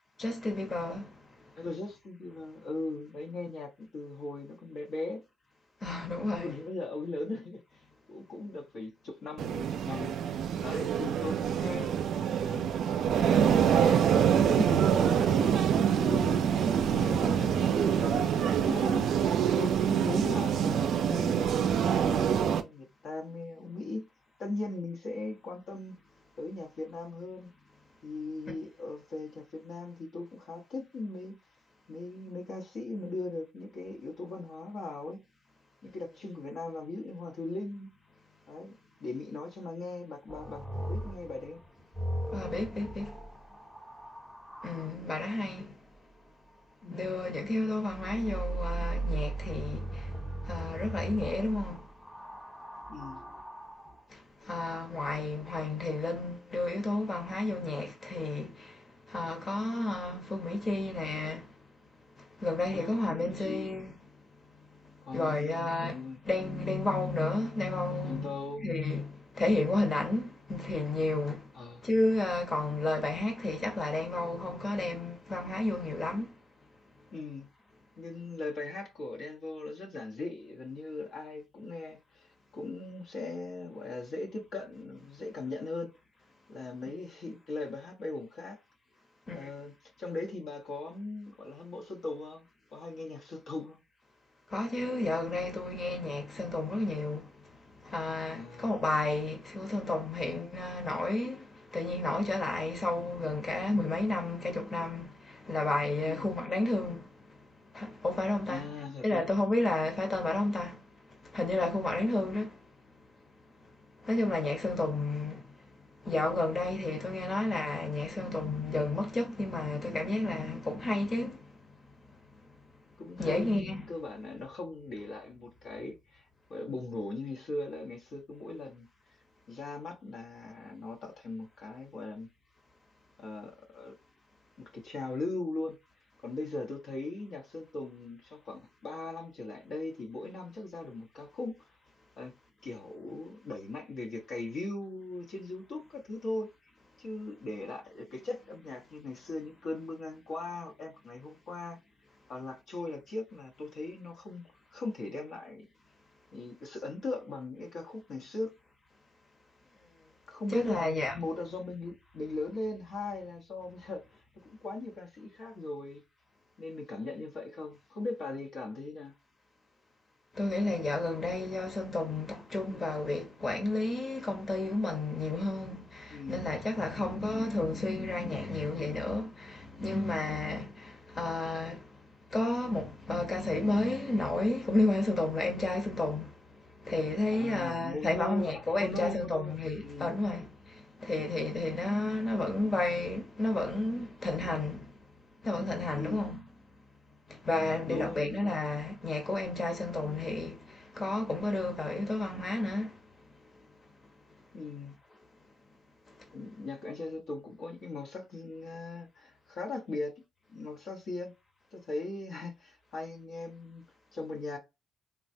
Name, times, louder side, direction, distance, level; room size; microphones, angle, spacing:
voice 1, 0.2-1.2 5.8-6.5 28.5-28.6 35.9-36.0 42.3-43.2 44.6-45.7 46.9-50.1 50.4-51.9 54.1-61.5 62.4-64.0 65.1-68.3 68.6-71.5 71.8-76.3 89.3-89.5 94.5-107.2 107.7-108.7 109.0-110.8 111.2-112.6 114.0-115.5 116.0-121.5 123.2-123.9 160.5-161.1 170.3-182.0 182.3-186.4 186.8-194.9 195.4-196.4 197.3-203.0, left 2 dB, 35° left, 1.0 m, -32 dB
voice 2, 1.6-5.2 6.3-11.9 12.4-12.7 13.4-14.1 14.4-24.1 24.4-26.0 26.4-27.5 28.0-31.4 31.9-35.2 35.8-37.9 38.5-41.6 46.8-47.1 52.9-53.2 62.7-63.7 65.0-66.2 68.0-68.6 71.5-71.9 77.1-77.5 78.0-85.9 86.5-88.6 89.3-92.4 92.7-93.8 98.3-98.7 106.0-106.3 108.5-109.3 123.0-126.2 126.5-128.9 129.5-132.3 133.2-134.0 134.6-135.8 136.2-141.6 142.2-142.3 142.6-146.7 147.0-151.8 152.3-154.4 154.7-155.7 156.3-158.5 160.3-166.0 166.6-169.1 176.1-176.4 187.3-189.6 189.8-190.1 195.9-196.3 197.8-198.7 204.5-205.0 206.3-210.2 210.5-211.3 211.7-213.8 214.1-214.6, left 3 dB, 65° left, 0.9 m, -39 dB
sound 1, 9.4-22.6, right 8 dB, 70° right, 0.3 m, -26 dB
sound 2, 40.3-44.9 47.9-54.0 55.0-55.6, right 2 dB, 5° left, 0.6 m, -38 dB
3.2 x 2.3 x 2.6 m
cardioid pair, 90°, 0 cm